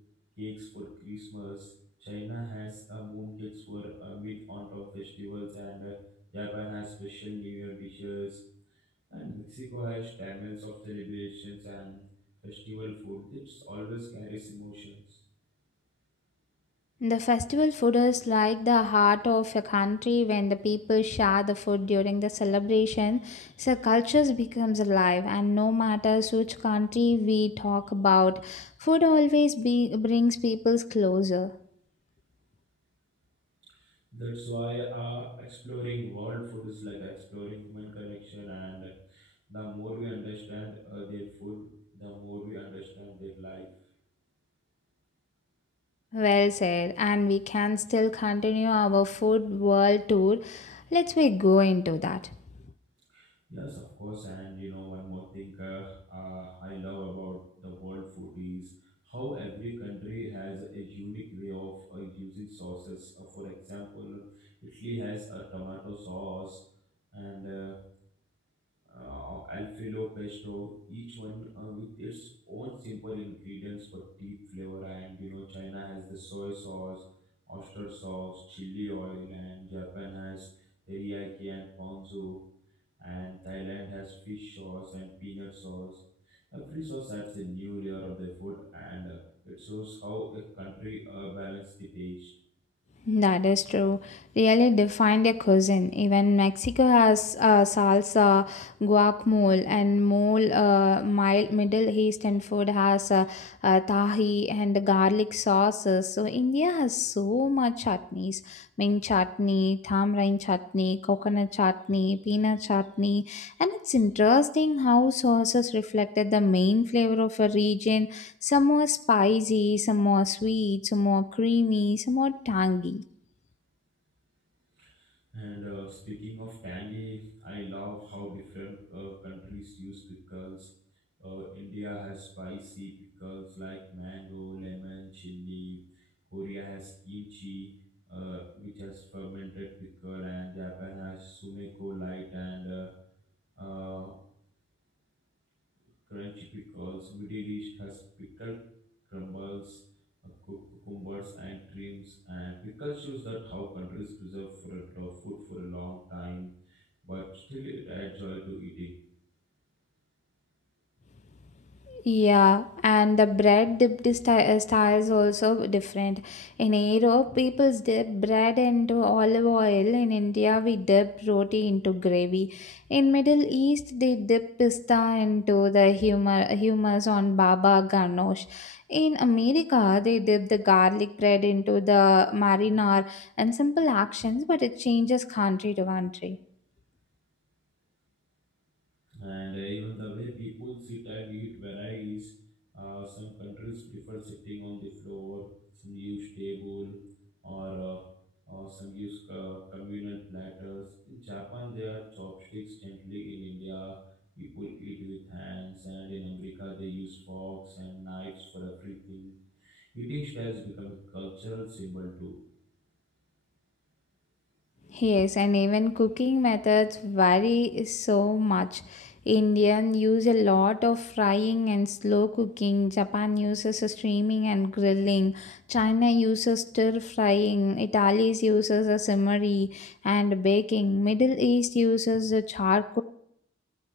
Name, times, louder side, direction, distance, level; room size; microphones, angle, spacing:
voice 1, 0.4-1.7 2.0-5.9 6.3-8.4 9.1-12.0 12.4-15.2 33.7-41.7 41.9-43.6 53.1-58.7 59.0-66.6 67.1-67.8 68.9-77.0 77.5-80.5 80.9-82.4 83.0-86.0 86.3-89.2 89.4-92.3 124.8-130.7 131.2-132.9 133.2-136.0 136.3-137.7 138.1-139.7 140.0-142.9 143.6-144.1 146.1-148.5 149.1-149.8 150.2-150.6 150.9-158.9 189.1-192.3 192.7-195.5 195.8-197.0 197.4-198.0 198.5-204.0 204.4-209.3 209.6-212.4, equal, 65° right, 7.5 m, -41 dB
voice 2, 17.0-31.5 46.1-52.2 93.1-123.0 161.9-186.4 214.9-233.0, left 4 dB, 40° left, 0.4 m, -24 dB
14.5 x 14.5 x 4.4 m
head